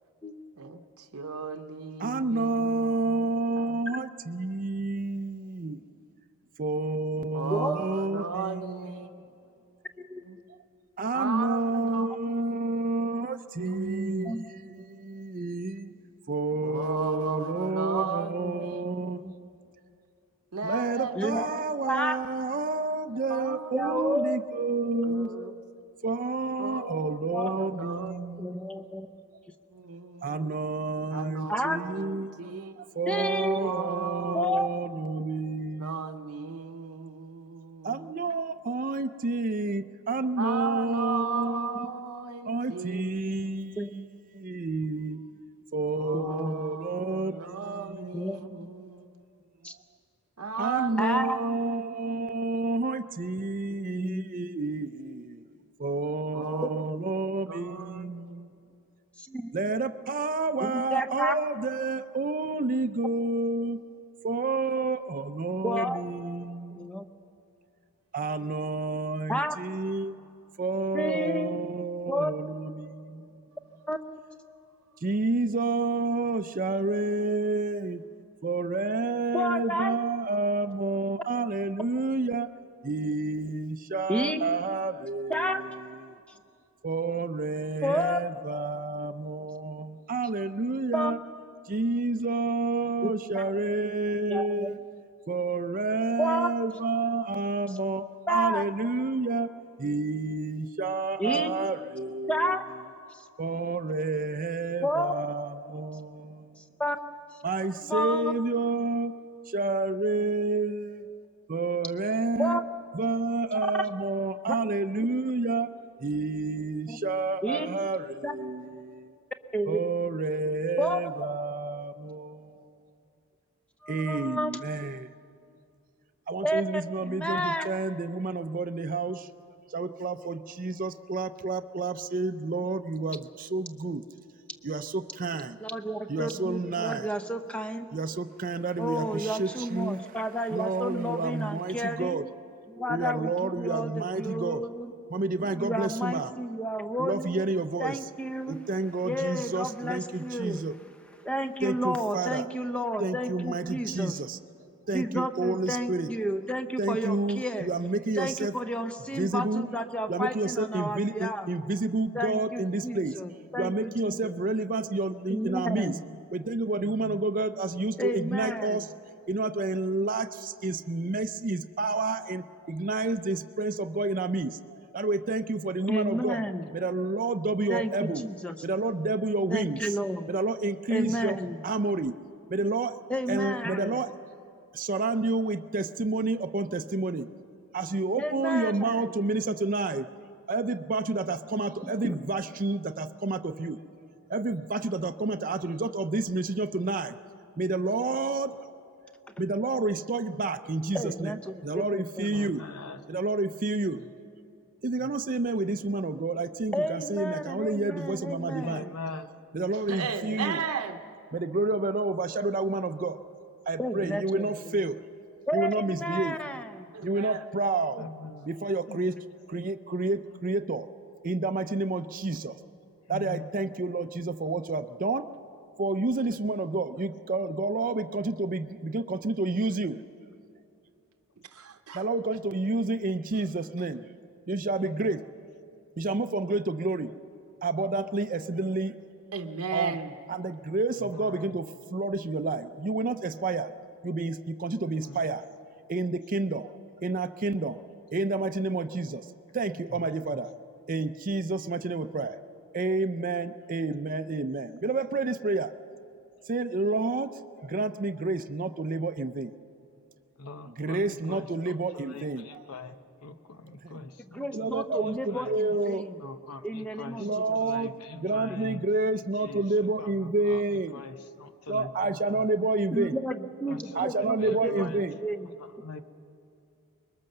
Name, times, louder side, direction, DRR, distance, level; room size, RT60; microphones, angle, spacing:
voice 1, 0.6-3.8 7.3-9.1 10.2-10.4 11.1-12.1 13.6-14.3 16.6-18.8 20.5-21.6 23.3-24.0 25.0-25.6 26.6-28.1 29.7-30.5 31.1-32.8 33.0-34.5 35.8-38.4 40.4-43.6 45.9-49.2 50.4-51.6 53.7-53.9 56.3-56.8 57.5-58.5 209.7-211.0 216.9-217.4 231.4-232.1 239.3-240.1, right 5 dB, 75° right, 7 dB, 0.8 m, -36 dB
voice 2, 2.0-5.8 6.6-9.2 11.0-16.0 16.3-19.2 20.6-25.3 26.0-28.6 30.2-32.5 32.9-36.4 37.8-41.9 42.5-45.2 45.7-48.4 50.6-55.4 55.8-58.6 59.5-63.8 64.2-66.9 68.1-70.1 70.6-73.5 75.0-78.0 78.4-82.5 82.8-86.2 86.8-91.2 91.7-94.8 95.3-99.5 99.8-102.9 103.4-106.6 107.4-109.1 109.5-111.1 111.5-112.6 112.9-115.7 116.0-119.1 119.6-122.7 123.9-125.1 126.3-129.3 129.7-134.0 134.6-135.6 136.1-137.1 137.9-140.0 140.4-142.2 142.9-144.6 145.1-146.3 147.0-148.0 148.5-150.7 151.6-152.5 153.0-154.4 154.9-156.1 156.8-158.6 159.0-159.7 160.1-163.2 163.6-166.0 166.3-168.9 169.3-176.4 176.7-178.3 178.6-180.0 180.3-182.1 182.5-183.0 183.3-184.1 184.7-187.3 187.7-190.1 190.5-193.8 194.3-197.2 197.6-198.7 199.4-202.6 203.1-204.0 204.8-208.9 209.5-210.7 211.3-213.2 213.7-215.0 215.5-216.4 217.0-218.1 218.5-219.2 219.5-220.9 221.2-222.6 223.1-225.3 225.8-230.0 231.9-234.0 234.5-235.2 236.0-237.1 237.6-238.9 239.7-240.0 240.3-243.7 244.0-245.5 245.9-247.8 248.1-249.3 249.5-250.5 250.9-252.4 252.7-255.7 256.5-257.3 257.6-259.5 260.7-262.7 263.8-264.0 264.5-266.0 267.2-271.0 271.7-273.1 273.9-275.1, right 3 dB, 40° right, 9 dB, 0.5 m, -30 dB
voice 3, 10.0-10.6 12.1-12.2 14.2-14.5 14.8-14.9 18.4-18.6 19.0-19.3 21.1-21.5 21.9-22.2 23.7-24.4 24.9-25.7 27.3-27.5 28.4-29.1 31.5-31.8 33.1-33.7 34.3-34.7 43.8-43.9 46.1-46.5 48.1-48.7 49.6-49.7 51.0-51.4 54.0-54.3 59.2-59.6 60.6-61.4 65.6-66.0 66.7-67.0 69.3-69.6 70.9-71.6 72.1-72.3 73.9-74.0 79.3-79.9 84.1-84.4 85.3-85.6 87.8-88.2 90.9-91.1 93.0-93.1 93.3-93.4 94.3-94.7 96.2-96.5 98.3-98.6 101.2-101.5 102.3-102.7 103.1-103.2 104.8-105.1 106.8-107.0 107.8-108.3 112.4-112.6 114.5-114.6 115.0-115.1 116.9-117.0 117.4-117.7 118.2-118.4 119.5-119.8 120.8-121.1 123.8-124.6 126.4-127.7 135.6-137.9 138.8-142.2 142.7-144.9 145.4-147.4 147.8-148.6 149.0-150.6 151.2-154.2 154.9-157.7 158.2-161.5 162.1-163.7 165.3-166.0 168.0-168.9 175.9-176.7 177.7-178.5 179.5-180.3 180.9-181.6 183.1-184.0 188.2-189.0 191.8-192.2 199.3-199.4 200.9-201.6 201.9-202.3 206.7-208.9 213.8-214.9 215.5-216.9 264.3-266.2 266.6-267.2 267.5-267.6 268.5-268.6 272.9-275.5, equal, 5° left, 8 dB, 0.7 m, -31 dB
voice 4, 165.8-166.2 166.8-167.2 176.2-176.5 177.7-178.2 181.0-181.5 183.3-183.8 202.3-203.0 203.9-204.1 205.0-205.1 208.6-209.3 214.5-214.9 216.1-216.6 218.0-218.5 218.9-219.3 220.3-220.4 223.1-223.5 231.6-231.7 234.8-235.2 240.9-241.6 245.0-245.2 249.9-250.4 258.6-258.7 260.4-265.6 266.2-268.9 269.2-272.5 273.7-275.1 275.4-276.0, left 3 dB, 85° left, 9 dB, 0.9 m, -44 dB
24.0 x 21.5 x 6.6 m, 2.6 s
head